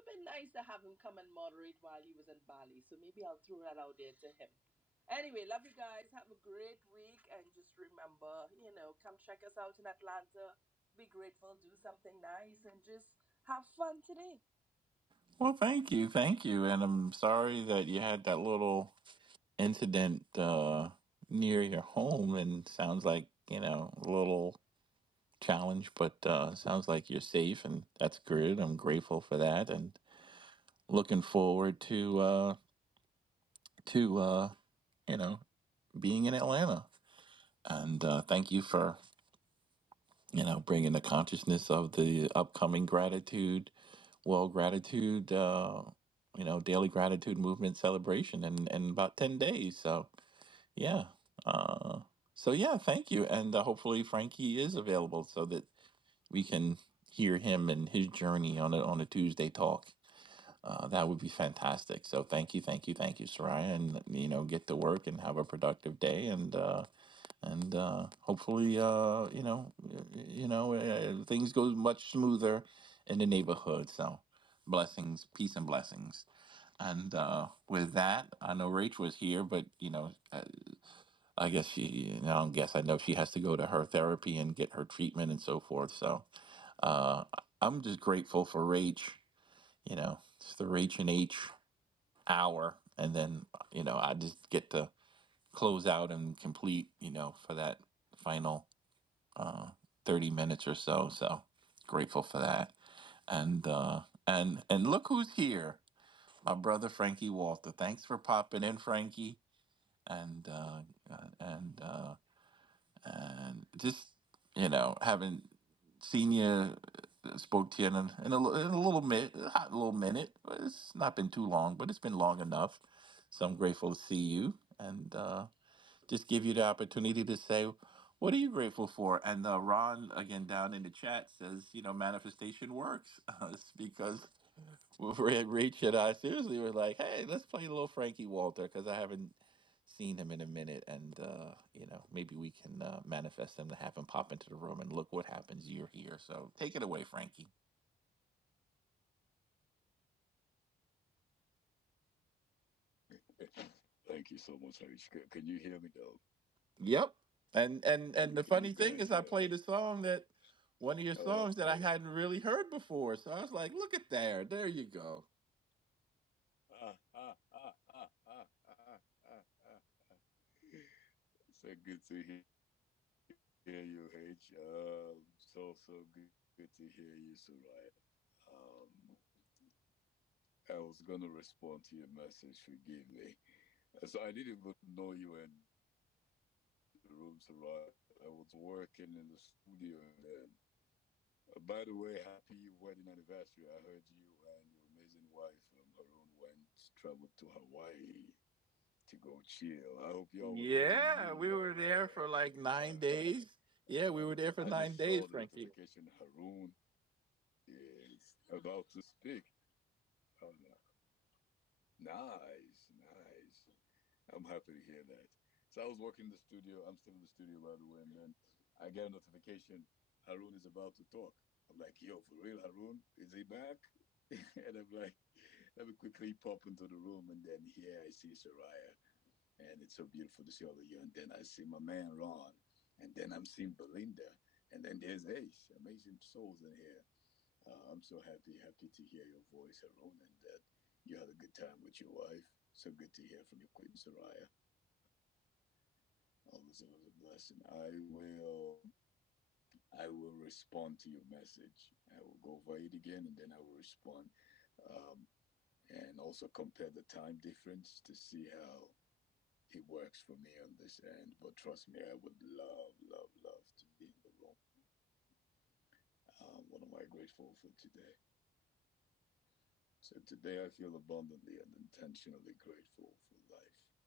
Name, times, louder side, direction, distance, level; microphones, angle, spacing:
voice 1, 0.0-4.5 5.1-10.6 10.9-13.1 13.4-14.4, right 1 dB, 10° right, 3.9 m, -51 dB
voice 2, 15.4-19.1 19.6-20.9 21.3-24.6 25.4-30.5 30.9-32.6 33.9-34.5 35.1-35.4 35.9-36.9 37.1-39.1 40.3-45.9 46.3-50.1 50.4-51.1 51.4-52.0 52.4-55.6 56.3-56.8 57.1-59.8 60.1-74.2 74.7-80.5 80.8-81.0 81.4-89.2 89.9-91.6 92.3-93.4 93.7-94.9 95.5-97.8 98.2-98.6 99.4-99.7 100.1-101.4 101.9-105.8 106.4-109.3 110.1-112.2 113.0-114.1 114.5-115.4 116.0-116.8 117.2-125.5 125.8-134.3 134.6-139.3 139.9-147.5 156.8-157.1 157.5-160.2 160.8-165.2 200.5-203.5 203.9-205.7, right 5 dB, 30° right, 0.9 m, -35 dB
voice 3, 153.1-156.2 158.4-159.5 160.4-160.5 161.1-161.5 166.7-169.8 170.1-170.2 170.6-171.1 171.5-172.4 173.3-173.4 173.7-176.3 176.6-177.9 178.4-179.2 179.6-179.7 180.7-185.6 187.0-190.5 191.5-198.4 199.1-202.3 202.5-203.1 203.9-206.7 207.7-209.5 210.4-210.8 212.0-213.8 214.3-215.3 215.7-219.9 220.2-221.3 221.7-223.8 224.3-229.0 229.6-232.6 233.0-237.0 237.6-240.6 241.1-244.5 246.5-248.9 249.7-255.3 255.8-258.9 259.7-264.5 265.9-266.0 266.3-268.2 270.0-273.9, left 9 dB, 80° left, 2.4 m, -52 dB
wide cardioid pair, 170°, 17 cm